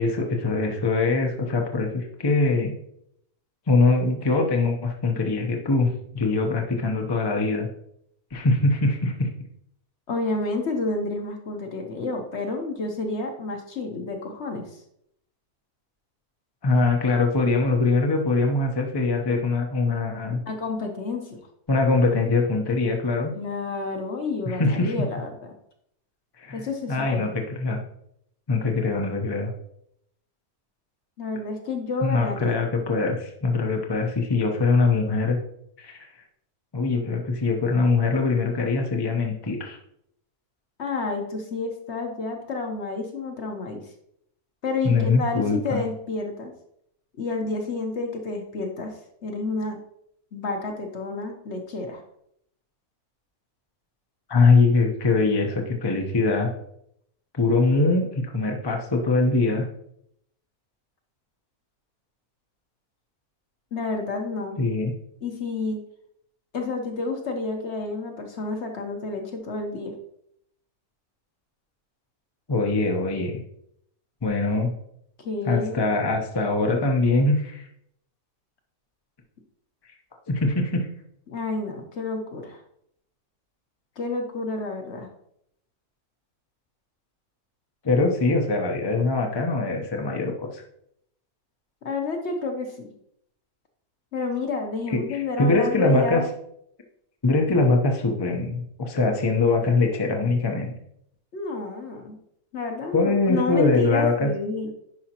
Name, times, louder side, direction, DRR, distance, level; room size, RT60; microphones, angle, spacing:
voice 1, 0.0-2.7 3.7-7.7 8.3-9.3 16.6-20.4 21.7-23.3 24.4-24.9 26.4-27.8 28.5-29.5 32.0-35.4 35.8-36.1 36.7-39.8 44.8-45.8 54.3-56.5 57.4-59.7 64.6-64.9 72.5-73.4 74.2-74.7 75.5-77.6 80.3-80.9 87.8-90.6 94.9-96.2 97.2-100.7 102.9-104.3, left 3 dB, 25° left, 2 dB, 0.6 m, -22 dB
voice 2, 10.1-14.7 20.5-21.4 23.3-25.3 26.5-27.2 31.2-32.6 40.8-43.8 44.6-46.5 47.2-48.9 49.2-49.8 50.3-52.0 63.7-64.6 65.2-65.8 66.5-69.9 74.5-74.6 75.2-75.8 81.3-82.6 84.0-85.1 91.8-92.9 94.1-96.2 101.3-102.2 102.5-104.7, left 3 dB, 50° left, 3 dB, 1.1 m, -29 dB
10.5 x 4.9 x 2.9 m, 0.73 s
omnidirectional pair, 1.6 m